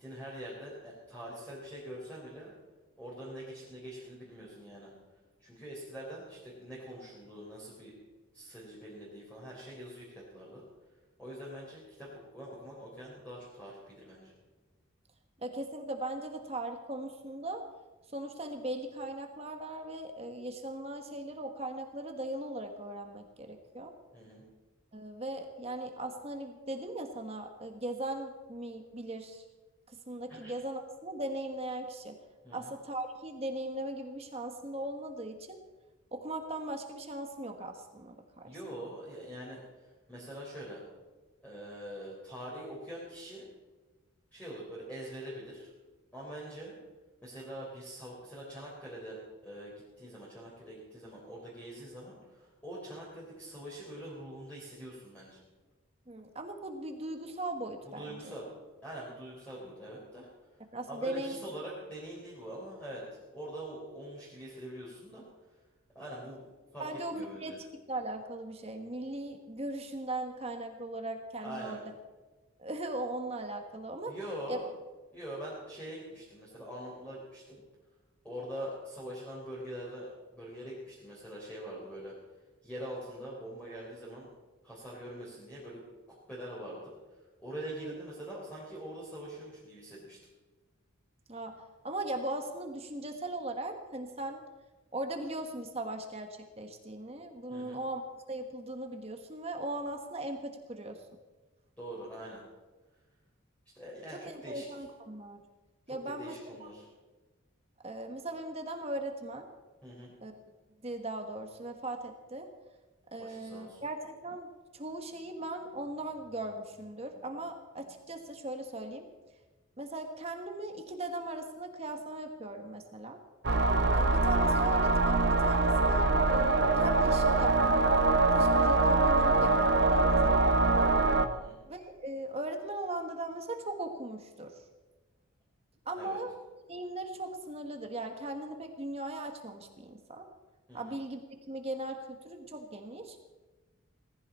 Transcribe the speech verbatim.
Gittiğin her yerde tarihsel bir şey görsen bile orada ne geçti ne geçtiğini bilmiyorsun yani. Çünkü eskilerden işte ne konuşulduğu, nasıl bir strateji belirlediği falan her şey yazıyor kitaplarda. O yüzden bence kitap okumak, okumak okuyan daha çok tarih bilir bence. Ya kesinlikle bence de tarih konusunda sonuçta hani belli kaynaklar var ve yaşanılan şeyleri o kaynaklara dayalı olarak öğrenmek gerekiyor. Hı hı. Ve yani aslında hani dedim ya sana gezen mi bilir kısmındaki gezen aslında deneyimleyen kişi. Hı hı. Aslında tarihi deneyimleme gibi bir şansın da olmadığı için okumaktan başka bir şansım yok aslında bakarsan. Yo yani mesela şöyle e, tarihi okuyan kişi şey olur böyle ezberebilir ama bence mesela bir mesela Çanakkale'de e, gittiği zaman Çanakkale'ye gittiği zaman orada gezdiği zaman o Çanakkale'deki savaşı böyle ruhunda hissediyorsun bence. Hı. Ama bu bir duygusal boyut Bu bence. duygusal. Yani bu duygusal boyut evet de. Yani aslında Ama böyle deneyim his olarak deneyim değil bu ama evet orada o- olmuş gibi hissedebiliyorsun da. Yani bu fark bence o etmiyor bence. milliyetçilikle alakalı bir şey. Milli görüşünden kaynaklı olarak kendini Aynen. orada o onunla alakalı ama Yo, ya yo ben şeye gitmiştim mesela Arnavutluğa gitmiştim. Orada savaşılan bölgelerde bölgelere gitmiştim mesela şey vardı böyle yer altında bomba geldiği zaman hasar görmesin diye böyle kubbeler vardı. Oraya girdiğimde mesela sanki orada savaşıyormuş gibi hissetmiştim. Ha, ama ya bu aslında düşüncesel olarak hani sen orada biliyorsun bir savaş gerçekleştiğini, Hı bunun o hı. amaçla yapıldığını biliyorsun ve o an aslında empati kuruyorsun. Doğru aynen. İşte yani Çok çok enteresan değişik. konular. Ya Çok da ben değişik mesela, konular. e, mesela benim dedem öğretmen, Hı hı. e, di- daha doğrusu vefat etti. E, Başı sağ olsun. Gerçekten çoğu şeyi ben ondan görmüşümdür. Ama açıkçası şöyle söyleyeyim. Mesela kendimi iki dedem arasında kıyaslama yapıyorum mesela. E, bir tanesi öğretmen, bir tanesi e, hem iş yapan, taşımacılık, kamyonculuk yapan aynı zamanda. Hı hı. Ve e, öğretmen olan dedem mesela çok okumuştur. Ama Evet. deneyimleri çok sınırlıdır. Yani kendini pek dünyaya açmamış bir insan. Hı Ha, hı. bilgi birikimi, genel kültürü çok geniş.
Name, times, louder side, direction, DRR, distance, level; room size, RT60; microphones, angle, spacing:
voice 1, 0.0-2.5 3.0-4.9 5.4-7.9 8.3-10.6 11.2-14.3 24.1-24.4 30.3-30.5 32.4-32.7 38.4-39.6 40.1-40.8 41.4-43.5 44.3-45.7 46.1-46.7 47.2-55.4 57.9-58.5 58.8-60.3 60.9-63.0 63.3-65.2 65.9-66.4 66.7-67.6 71.4-71.8 74.1-74.7 75.1-77.6 78.2-82.1 82.6-84.3 84.6-85.8 86.1-86.9 87.4-90.2 97.5-97.8 101.8-102.4 103.7-104.7 105.9-106.9 109.8-110.1 113.2-113.8 131.3-131.6 136.0-136.2 140.7-140.9, right 1 dB, 5° left, -7 dB, 3.9 m, -44 dB
voice 2, 15.4-17.6 18.1-23.9 24.9-29.4 29.9-32.2 32.5-35.6 36.1-38.5 56.1-58.3 60.7-61.4 66.8-71.8 72.6-74.1 74.5-74.6 87.7-87.9 91.3-91.6 91.8-94.4 94.9-98.0 98.3-101.0 104.1-105.4 105.9-106.3 106.6-106.7 107.8-109.5 110.2-110.3 110.8-112.5 113.1-119.1 119.8-123.2 123.9-127.9 128.3-130.9 131.6-134.5 135.8-136.3 136.7-140.3 140.7-141.2 141.5-143.2, right 1 dB, 30° right, 5 dB, 1.3 m, -39 dB
sound 1, 123.4-131.3, right 3 dB, 55° right, 0.9 m, -24 dB
18.5 x 15.0 x 4.3 m, 1.2 s
head